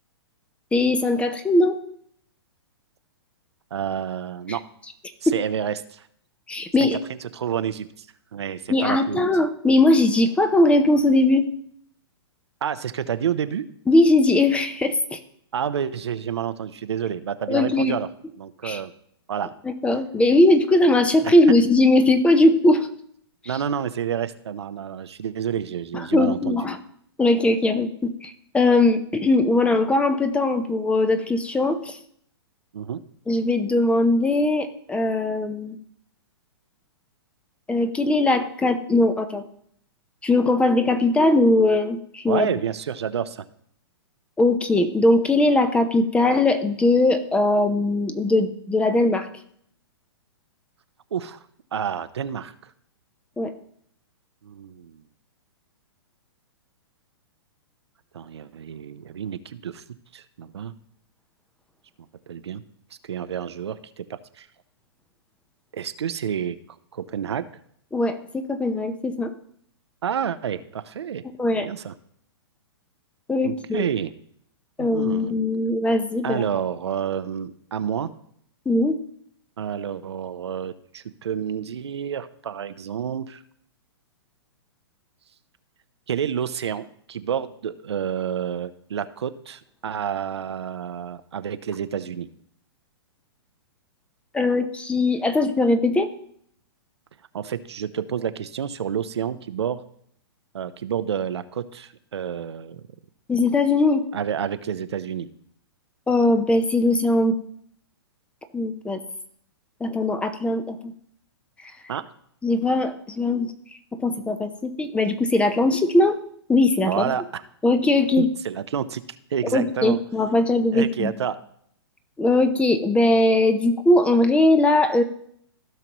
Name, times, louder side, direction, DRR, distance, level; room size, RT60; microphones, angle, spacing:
voice 1, 0.7-1.8 5.3-5.4 6.5-7.0 8.7-11.5 13.9-15.2 17.5-17.9 18.6-18.8 19.6-22.9 25.9-26.8 27.2-32.0 33.3-35.8 37.7-39.4 40.2-42.5 44.4-49.3 53.4-53.5 67.9-69.3 71.4-71.7 73.3-73.9 74.8-76.4 78.7-79.0 94.3-96.1 103.3-104.0 106.1-107.4 108.5-109.0 109.8-110.9 112.4-113.5 114.0-116.2 116.5-117.1 117.6-118.3 119.5-121.1 122.2-125.0, left 2 dB, 10° left, 9 dB, 0.6 m, -20 dB
voice 2, 3.7-4.7 5.2-6.1 6.8-6.9 7.3-8.1 8.3-9.2 12.6-13.7 15.5-18.1 18.4-18.9 19.3-19.5 21.2-21.6 23.5-26.6 32.7-33.0 42.3-43.5 51.1-51.4 51.7-52.7 54.4-55.0 58.1-59.8 60.1-60.7 62.3-62.6 63.0-64.5 65.7-66.6 66.9-67.5 70.0-71.2 71.5-71.9 73.4-74.1 74.8-75.3 76.2-78.1 79.6-83.4 86.1-92.3 97.3-99.8 100.5-102.8 104.1-105.3 111.9-112.0 116.8-117.4 118.2-119.0 119.3-120.0 120.7-121.4, right 8 dB, 75° right, 12 dB, 0.6 m, -29 dB
15.5 x 5.9 x 3.0 m, 0.66 s
hypercardioid pair, 125°, 14 cm